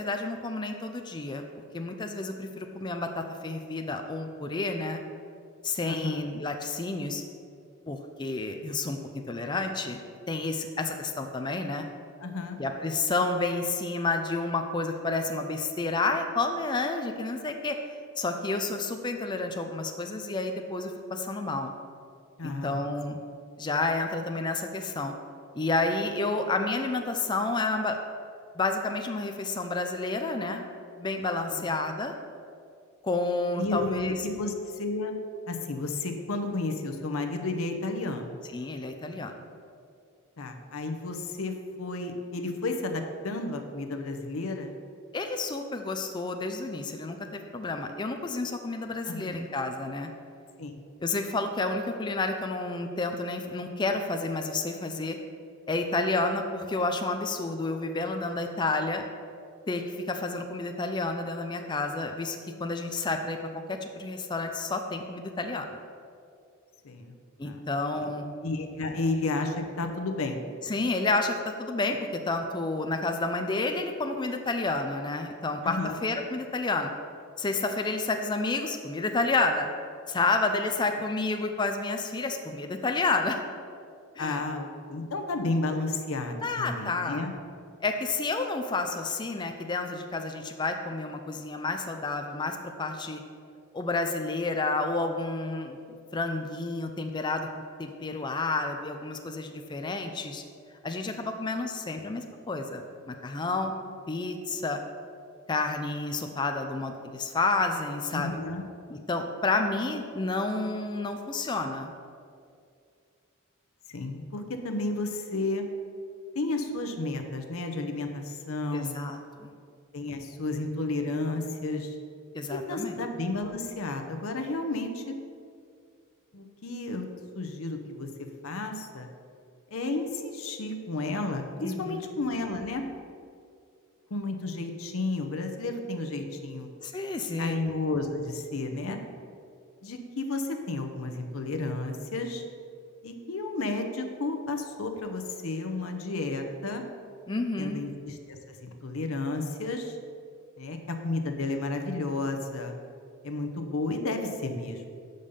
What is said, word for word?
Na verdade, eu não como nem todo dia, porque muitas vezes eu prefiro comer uma batata fervida ou um purê, né, sem Aham. laticínios, porque eu sou um pouco intolerante. Tem esse essa questão também, né, e a Aham. pressão vem em cima de uma coisa que parece uma besteira: "Ai, come anjo, que não sei o quê". Só que eu sou super intolerante a algumas coisas e aí depois eu fico passando mal. Ah, sim. Então, já entra também nessa questão. E aí eu a minha alimentação é uma ba basicamente uma refeição brasileira, né, bem balanceada, com E o talvez e você, assim, você quando conheceu o seu marido, ele é italiano? Sim, ele é italiano. Tá, aí você foi ele foi se adaptando à comida brasileira? Ele super gostou desde o início, ele nunca teve problema. Eu não cozinho só comida brasileira em Aham. casa, né. Sim. Eu sempre falo que a única culinária que eu não tento nem não quero fazer, mas eu sei fazer, é italiana, porque eu acho um absurdo eu vivendo dentro da Itália, ter que ficar fazendo comida italiana dentro da minha casa, visto que quando a gente sai pra ir pra qualquer tipo de restaurante só tem comida italiana. Certo, tá. Então E ele a ele acha que tá tudo bem? Sim, ele acha que tá tudo bem, porque tanto na casa da mãe dele, ele come comida italiana, né. Então, Aham. quarta-feira, comida italiana. Sexta-feira ele sai com os amigos, comida italiana. Sábado ele sai comigo e com as minhas filhas, comida italiana. Ah, então tá bem balanceado Tá, também, tá. né. É que se eu não faço assim, né, que dentro de casa a gente vai comer uma cozinha mais saudável, mais pra parte ou brasileira ou algum franguinho temperado com tempero árabe, algumas coisas diferentes, a gente acaba comendo sempre a mesma coisa: macarrão, pizza, carne ensopada do modo que eles fazem, sabe. Aham. Então, pra mim não não funciona. Sim, porque também você tem as suas metas, né, de alimentação, Exato. tem as suas intolerâncias, então você tá Exatamente. bem balanceado. Agora realmente o que eu sugiro que você faça é insistir com ela, principalmente Uhum. com ela, né, com muito jeitinho, o brasileiro tem o jeitinho Sim, sim. carinhoso de ser, né, de que você tem algumas intolerâncias e que o médico passou pra você uma dieta, tendo em Uhum. vista essas intolerâncias, né, que a comida dela é maravilhosa, é muito boa e deve ser mesmo.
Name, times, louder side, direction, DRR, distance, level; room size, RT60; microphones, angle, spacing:
voice 1, 0.0-1.4 1.7-5.0 5.6-7.2 7.9-9.0 9.3-10.0 10.3-11.9 12.6-17.8 18.2-21.7 22.4-23.2 23.6-25.1 25.5-28.0 28.6-30.7 31.0-32.1 33.0-34.2 38.5-39.4 45.1-50.1 51.0-55.2 55.7-59.0 59.7-63.4 63.7-65.8 67.4-68.3 70.6-76.9 77.4-79.7 80.1-83.4 84.2-84.4 86.4-87.2 87.8-93.2 93.7-95.8 96.1-97.5 97.8-100.4 100.8-103.7 104.1-104.8 105.5-108.4 108.9-111.9 118.7-119.6 122.3-123.0 131.6-132.1 136.8-137.6 147.3-147.8, left 3 dB, 20° left, 5 dB, 0.4 m, -30 dB
voice 2, 5.8-6.2 12.2-12.6 22.4-22.8 31.5-31.7 33.6-35.1 35.5-38.4 40.4-44.7 49.0-49.4 50.6-50.8 66.8-67.1 67.4-67.6 67.9-68.1 68.4-70.4 75.6-76.0 84.2-87.3 108.1-108.6 113.9-115.6 116.3-119.0 119.9-122.0 122.5-125.1 126.3-127.1 127.3-128.1 128.4-129.1 129.7-132.9 134.1-136.7 137.4-139.0 139.8-142.4 143.0-146.8 147.6-150.0 150.6-152.7 153.2-154.9, left 2 dB, 85° left, 5 dB, 0.7 m, -32 dB
5.4 x 5.3 x 6.6 m, 2.3 s
head